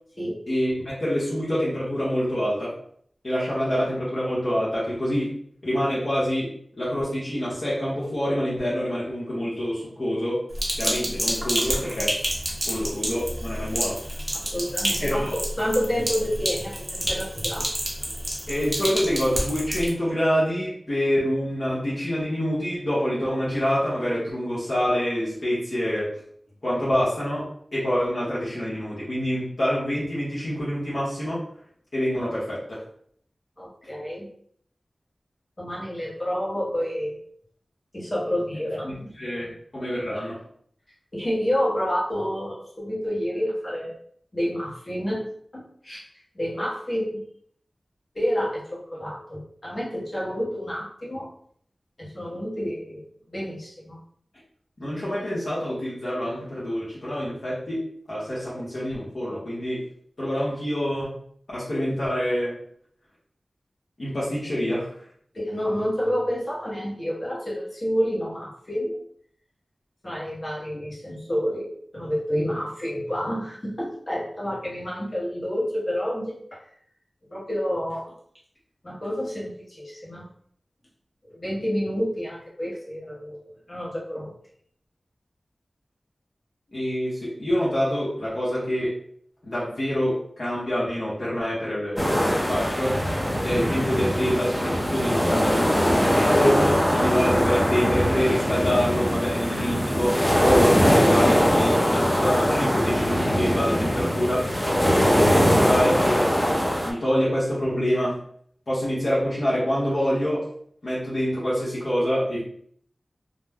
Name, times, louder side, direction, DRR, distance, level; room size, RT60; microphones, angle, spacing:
voice 1, 0.5-2.7 3.2-5.3 5.6-6.5 6.8-10.4 10.8-12.2 12.7-14.0 15.0-15.4 18.5-26.2 26.6-31.4 31.9-32.8 38.8-40.4 54.8-59.8 60.2-61.1 61.5-62.6 64.0-64.9 86.7-89.0 89.4-93.0 93.4-95.9 96.1-104.5 104.9-106.3 106.8-108.2 108.7-110.5 110.8-112.4, equal, 60° left, -9 dB, 0.9 m, -26 dB
Sink (filling or washing), 10.5-19.9, right 1 dB, 30° right, 0.8 m, -29 dB
voice 2, 14.3-15.3 15.6-17.7 33.6-34.3 35.6-37.1 37.9-38.8 41.1-44.0 44.3-45.2 45.5-46.0 46.3-47.2 48.1-51.3 52.0-53.0 53.3-54.0 65.3-69.0 70.0-71.7 71.9-76.4 77.3-78.1 78.8-80.3 81.2-84.3, equal, 40° left, -6 dB, 1.1 m, -29 dB
sound 1, 92.0-106.9, equal, 10° left, 0.5 m, -21 dB
2.5 x 2.1 x 3.4 m, 0.62 s
wide cardioid pair, 80°, 0 cm